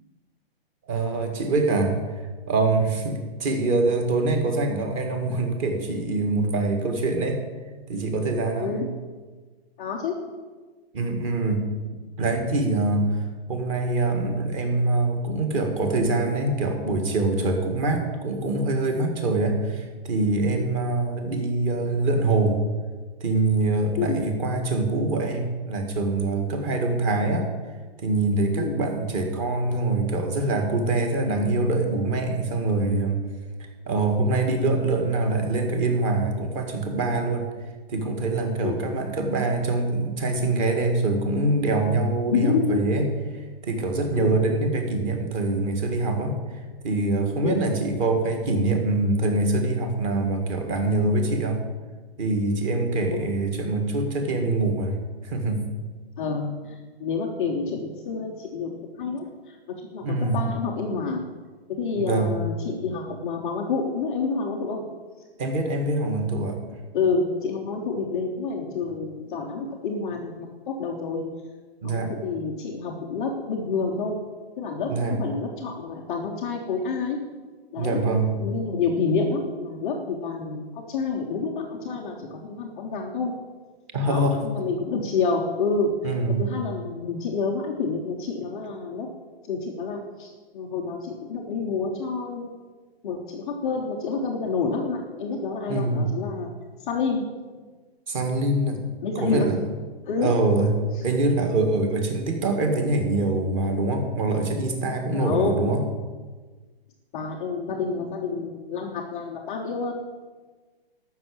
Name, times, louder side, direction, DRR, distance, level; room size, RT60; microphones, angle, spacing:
voice 1, 0.9-2.0 2.5-7.4 7.9-8.8 10.9-11.7 12.2-13.2 13.5-22.7 23.2-27.5 28.0-33.2 33.9-37.5 37.9-43.1 43.3-46.4 46.8-51.6 52.2-55.0 55.2-55.7 60.0-60.4 62.0-62.4 65.4-66.6 71.8-72.1 74.9-75.2 77.8-78.4 83.9-84.4 86.0-86.5 95.7-96.1 98.1-98.8 99.2-99.6 100.2-105.8, right 2 dB, 30° right, 5 dB, 2.0 m, -24 dB
voice 2, 9.8-10.2 24.0-24.2 28.6-28.7 38.6-38.8 42.3-42.8 44.2-44.3 47.4-47.6 53.1-53.2 56.2-58.7 59.0-59.6 59.9-61.2 61.7-64.8 66.9-71.2 71.8-74.2 74.6-77.2 77.7-78.0 78.4-83.3 84.1-85.9 86.4-89.1 89.5-92.5 93.0-96.5 96.8-97.2 99.0-99.5 100.1-100.3 105.1-105.6 107.1-109.9, left 4 dB, 5° left, -5 dB, 0.4 m, -28 dB
13.0 x 6.1 x 8.5 m, 1.4 s
hypercardioid pair, 160°, 31 cm